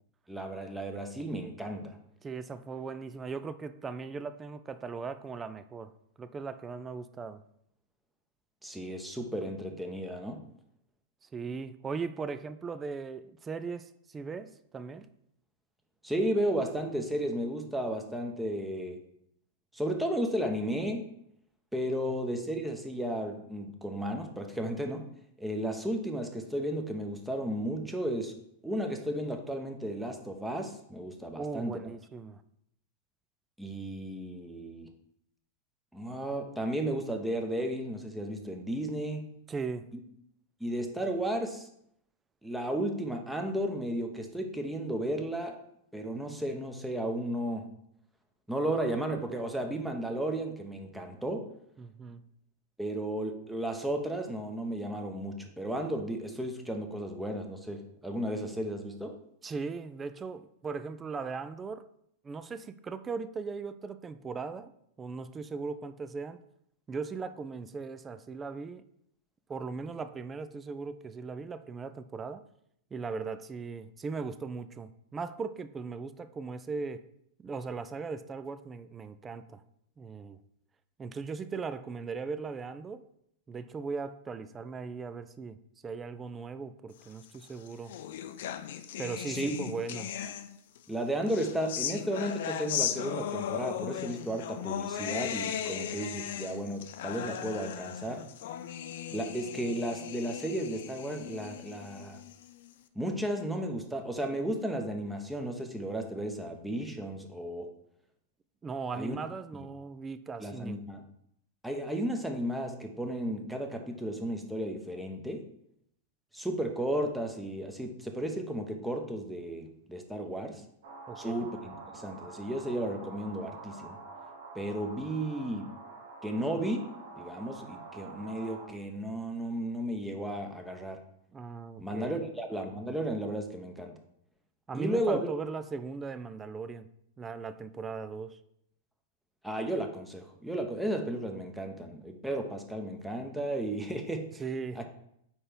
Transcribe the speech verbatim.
La, bra- la de Brasil me encanta. Sí, esa fue buenísima. Yo creo que también yo la tengo catalogada como la mejor. Creo que es la que más me ha gustado. Sí, es súper entretenida, ¿no? Sí. Oye, y por ejemplo, de series, ¿sí ves también? Sí, veo bastantes series, me gusta bastante. Sobre todo me gusta el anime, pero de series así ya mm, con manos, prácticamente, ¿no? Eh, las últimas que estoy viendo que me gustaron mucho es una que estoy viendo actualmente de Last of Us, me gusta Uh, bastante, ¿no? buenísima. Y ah, también me gusta Daredevil, no sé si has visto en Disney. Sí. Y, y de Star Wars, la última Andor, medio que estoy queriendo verla, pero no sé, no sé, aún no, no logra llamarme, porque, o sea, vi Mandalorian, que me encantó, Ujú. pero las otras no, no me llamaron mucho. Pero Andor, di- estoy escuchando cosas buenas, no sé, ¿alguna de esas series has visto? Sí, de hecho, por ejemplo, la de Andor, no sé si creo que ahorita ya hay otra temporada, o no estoy seguro cuántas sean. Yo sí la comencé esa, sí la vi, por lo menos la primera estoy seguro que sí la vi, la primera temporada, y la verdad sí, sí me gustó mucho. Más porque pues me gusta como ese, o sea, la saga de Star Wars me, me encanta. Eh, entonces yo sí te la recomendaría ver la de Andor. De hecho, voy a actualizarme ahí a ver si, si hay algo nuevo, porque no estoy seguro. Oh, you got me Pero sí, sí fue Sí, buena. thinking. la de Andor está, en este momento está saliendo la segunda temporada, por eso he visto harta publicidad y como que dije, ya bueno, tal vez la puedo alcanzar. La, es que las de las series de Star Wars, la, la, muchas no me gustan, o sea, me gustan las de animación, no sé si lograste ver esa Visions o No, hay unas, animadas que- no vi casi las ni. anima, hay, hay unas animadas que ponen, cada capítulo es una historia diferente, súper cortas y así, se podría decir como que cortos de, de Star Wars, Ok. súper interesantes, así, yo ese yo lo recomiendo hartísimo, pero vi que no vi, digamos, y que medio que no, no, no me llegó a agarrar. Ah, ok. Mandalorian, ya hablamos, Mandalorian la verdad es que me encanta. A mí Y me luego faltó ver hablamos, la segunda de Mandalorian, la, la temporada dos. ah, yo la aconsejo, yo la, acon- esas películas me encantan, y Pedro Pascal me encanta y Sí,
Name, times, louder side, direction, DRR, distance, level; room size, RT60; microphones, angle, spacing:
voice 1, 0.3-2.0 8.6-10.4 16.0-19.0 19.7-21.1 21.7-25.1 25.4-28.3 28.6-31.7 33.6-34.9 35.9-39.3 40.6-41.7 42.4-45.6 45.9-47.6 48.5-51.4 52.8-59.2 89.3-89.6 90.9-98.2 99.1-102.2 103.0-107.7 108.9-109.2 110.4-111.0 111.6-115.4 116.3-120.6 121.2-124.0 124.5-125.7 126.2-126.8 127.2-131.0 131.8-133.9 134.7-135.3 139.4-144.4 144.7-144.9, right 1 dB, 5° right, 4 dB, 0.9 m, -34 dB
voice 2, 2.2-5.9 6.2-7.4 11.2-15.1 31.3-32.4 39.5-39.9 51.8-52.2 59.4-61.9 62.2-64.7 65.0-66.4 66.9-68.8 69.5-72.4 72.9-77.0 77.4-79.6 80.0-80.4 81.0-83.0 83.5-88.0 89.0-90.1 108.6-110.8 121.1-121.4 131.3-132.2 134.7-136.9 137.2-138.4 144.4-144.8, right 4 dB, 20° right, 12 dB, 0.4 m, -38 dB
sound 1, 87.3-90.8 91.3-102.7, left 9 dB, 65° left, 0.4 m, -37 dB
sound 2, 120.8-128.7, right 3 dB, 75° right, 1.1 m, -47 dB
4.4 x 4.3 x 5.1 m, 0.73 s
hypercardioid pair, 105°, 0 cm